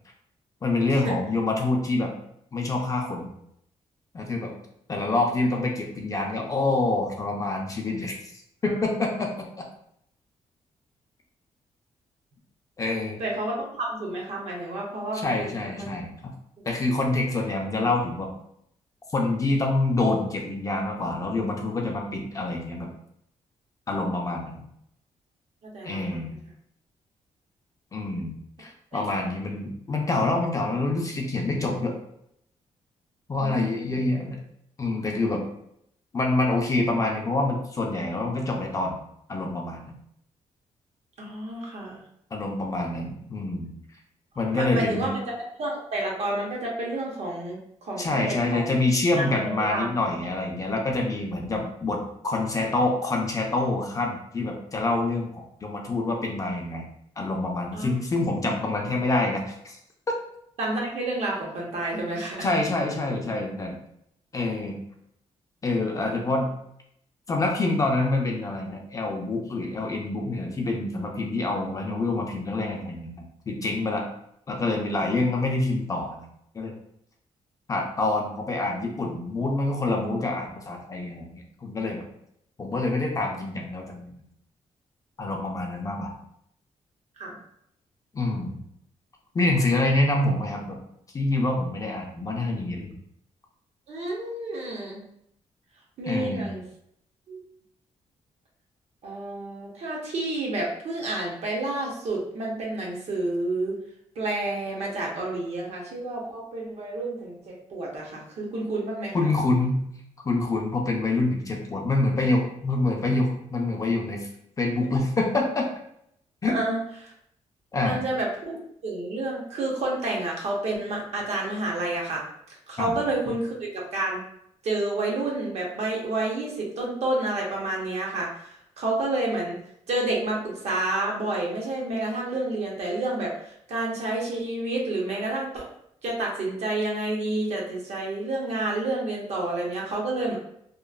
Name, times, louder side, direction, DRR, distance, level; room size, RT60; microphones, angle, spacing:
voice 1, 0.6-2.1 2.5-3.3 4.1-4.5 4.9-8.1 8.6-9.3 12.8-13.2 15.1-16.3 16.7-18.3 19.1-22.9 23.9-24.6 25.8-26.4 27.9-31.9 33.3-34.4 34.8-35.5 36.1-39.0 39.3-40.0 42.3-43.7 44.4-45.1 48.0-56.8 57.2-59.8 62.4-63.8 64.3-64.8 65.6-66.5 67.3-74.0 74.5-76.2 76.5-76.7 77.7-82.0 82.6-84.2 85.2-86.1 88.1-88.6 89.3-90.8 91.1-92.9 96.1-96.5 109.1-109.8 110.2-114.3 114.6-115.7 116.4-116.6 117.7-118.0 122.8-122.9, left 2 dB, 25° left, 1 dB, 0.4 m, -26 dB
voice 2, 13.2-15.9 25.6-26.0 28.9-29.1 33.4-34.0 41.2-42.0 44.4-48.7 49.1-49.3 49.7-49.8 57.7-57.9 60.6-62.5 87.2-87.4 93.9-95.0 96.0-96.6 97.3-97.4 99.0-103.8 104.2-109.2 116.5-117.1 117.8-122.2 122.7-124.2 124.6-129.6 129.9-135.7 136.0-140.4, right 2 dB, 60° right, -2 dB, 0.7 m, -30 dB
2.9 x 2.1 x 2.3 m, 0.73 s
cardioid pair, 135°, 12 cm